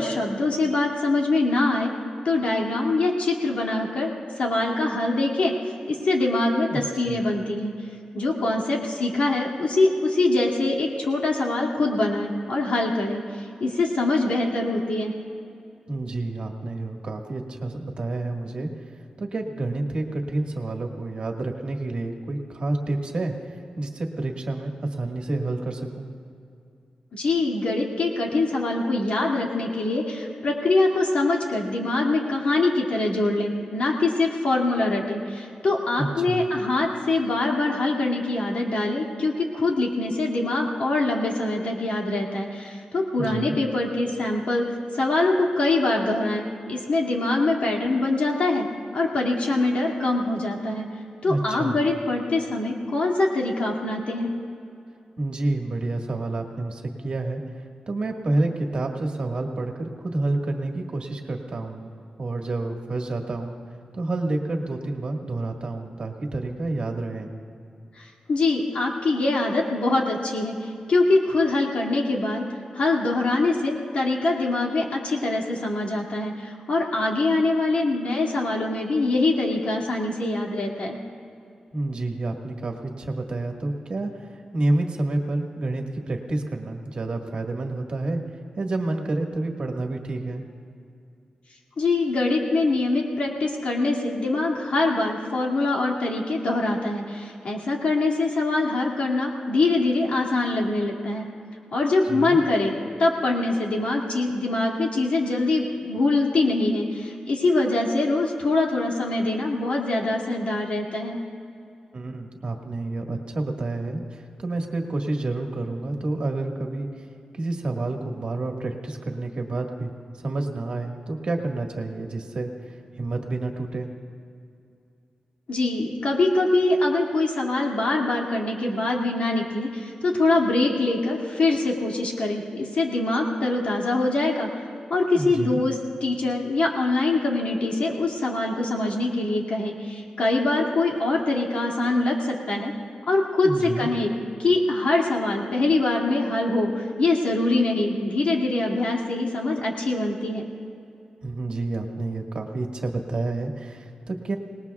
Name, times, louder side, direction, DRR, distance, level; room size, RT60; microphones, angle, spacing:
voice 1, 0.0-1.9 2.2-7.7 8.1-15.1 27.1-48.7 48.9-50.9 51.2-54.3 68.0-81.0 91.8-101.3 101.7-111.2 125.5-134.5 134.9-142.7 143.1-144.1 144.4-150.5, left 2 dB, 70° left, -1 dB, 2.3 m, -24 dB
voice 2, 6.7-7.2 15.9-18.7 19.2-26.1 36.0-36.5 43.2-43.6 51.2-51.8 55.2-57.4 57.9-61.9 62.2-63.5 63.9-67.3 81.7-88.2 88.6-90.4 102.0-102.4 111.9-117.1 117.3-123.9 135.1-135.6 143.4-143.9 151.2-154.4, right 2 dB, 50° right, 2 dB, 1.7 m, -29 dB
26.0 x 19.5 x 2.4 m, 2.5 s
wide cardioid pair, 105°, 2 cm